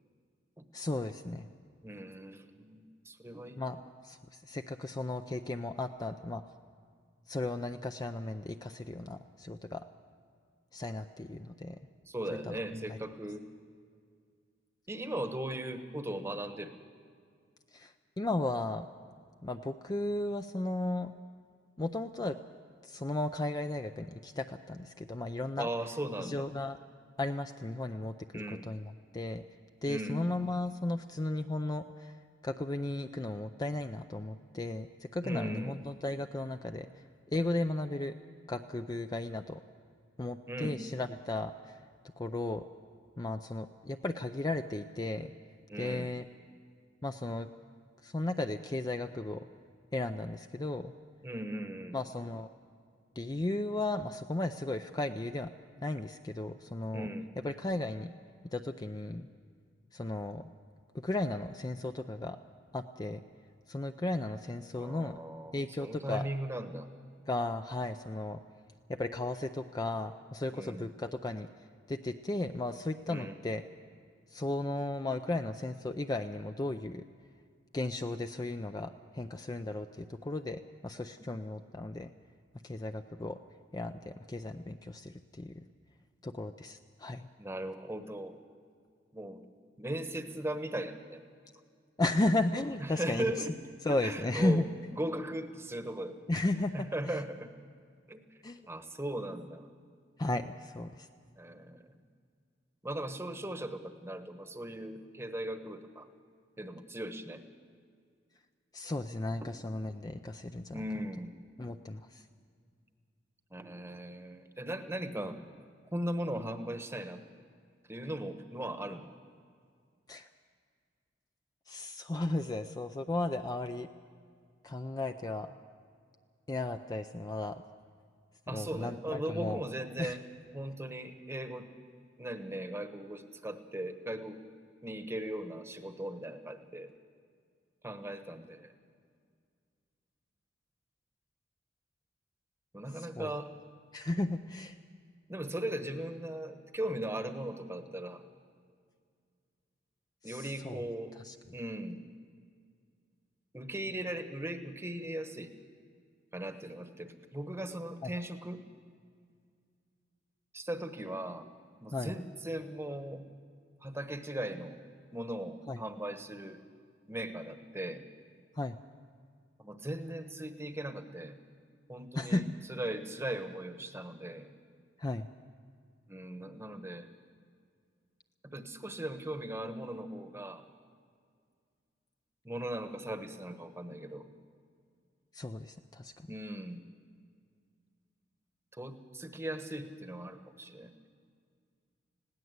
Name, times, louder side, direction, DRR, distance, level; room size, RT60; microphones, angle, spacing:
voice 1, 0.7-1.5 3.6-6.4 7.3-9.8 10.7-11.8 12.5-12.6 12.9-13.0 17.7-18.9 19.4-21.1 21.8-22.4 22.8-25.7 26.2-26.8 27.2-29.4 29.8-32.1 32.4-37.0 37.3-38.1 38.5-39.6 40.2-41.8 42.2-42.6 43.2-45.3 45.8-46.3 47.0-47.5 48.0-49.5 49.9-50.9 51.9-52.5 53.2-55.5 55.8-57.1 57.4-58.1 58.5-59.3 59.9-60.5 60.9-62.4 62.7-63.2 63.7-65.2 65.5-66.3 67.3-68.4 68.9-71.5 71.9-73.6 74.3-77.0 77.7-82.1 82.6-83.4 83.7-85.7 86.2-87.3 92.0-93.3 93.8-94.7 96.3-97.2 98.4-98.6 100.2-101.1 108.7-110.9 111.6-112.2 120.1-120.3 121.7-123.9 124.6-125.5 126.5-127.6 128.5-129.6 130.0-130.2 143.0-143.3 143.9-144.8 150.2-150.8 151.2-151.4 158.0-158.1 161.9-162.2 165.7-165.8 168.5-168.8 172.1-172.6 175.0-175.3 185.3-186.3, left 2 dB, 20° left, 7 dB, 0.5 m, -35 dB
voice 2, 1.8-3.6 12.1-13.4 14.9-16.8 25.6-26.4 28.3-28.7 29.9-30.2 35.2-35.8 40.5-40.8 45.7-46.1 51.2-52.0 56.9-57.3 64.7-66.9 70.5-70.9 73.1-73.4 87.4-88.4 89.1-89.4 89.8-91.2 92.8-93.5 93.9-96.2 96.7-97.5 98.1-98.2 98.7-99.7 101.4-101.8 102.8-106.1 106.6-107.4 109.4-109.5 110.7-111.3 113.5-115.4 115.9-117.2 117.9-119.1 128.5-130.2 130.5-131.7 132.2-134.4 134.8-136.9 137.8-138.7 142.7-143.5 145.3-148.2 150.2-151.1 151.5-152.0 153.5-155.5 156.3-158.6 160.5-161.5 161.8-163.2 163.8-164.8 165.1-166.6 167.1-168.0 169.6-171.3 171.9-174.5 176.1-177.1 178.5-180.6 182.4-184.2 186.3-186.8 188.7-190.9, right 1 dB, 15° right, 9 dB, 1.1 m, -38 dB
20.5 x 16.5 x 8.0 m, 2.1 s
head